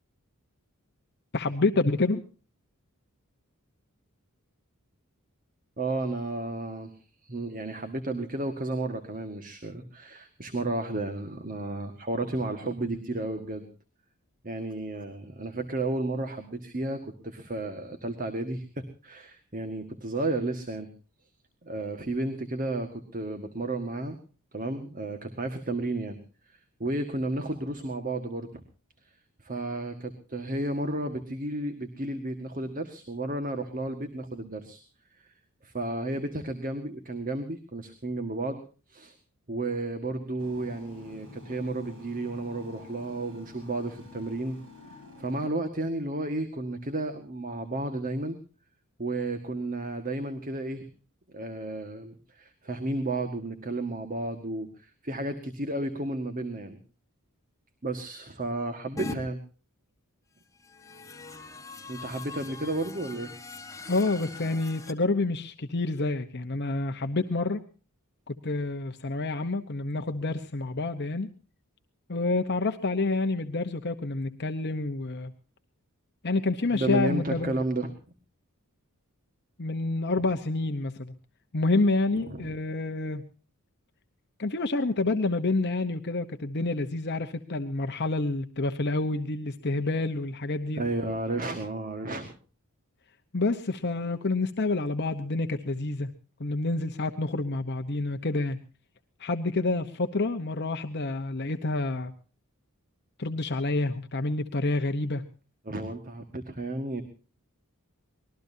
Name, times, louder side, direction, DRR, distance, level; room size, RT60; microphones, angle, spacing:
voice 1, 1.3-2.2 63.9-67.6 68.3-71.3 72.1-75.3 76.2-77.5 79.6-81.1 81.5-83.2 84.4-90.8 93.3-96.1 96.4-98.6 99.2-102.1 103.2-105.2, left 2 dB, 50° left, 6 dB, 1.0 m, -28 dB
voice 2, 5.8-13.7 14.4-20.9 21.6-24.2 24.5-26.2 26.4-28.6 29.4-34.8 35.1-35.3 35.6-38.6 38.9-39.2 39.5-44.6 45.2-48.4 49.0-50.9 51.3-56.8 57.8-59.4 61.9-63.3 76.5-77.9 82.1-82.5 90.8-92.3 105.6-107.0, right 2 dB, 40° right, 7 dB, 1.7 m, -32 dB
sound 1, 40.4-45.5, left 3 dB, 55° right, 7.8 m, -48 dB
sound 2, 59.0-59.2 60.6-64.9, left 2 dB, 15° left, 1.4 m, -41 dB
25.0 x 20.5 x 2.8 m, 0.39 s
head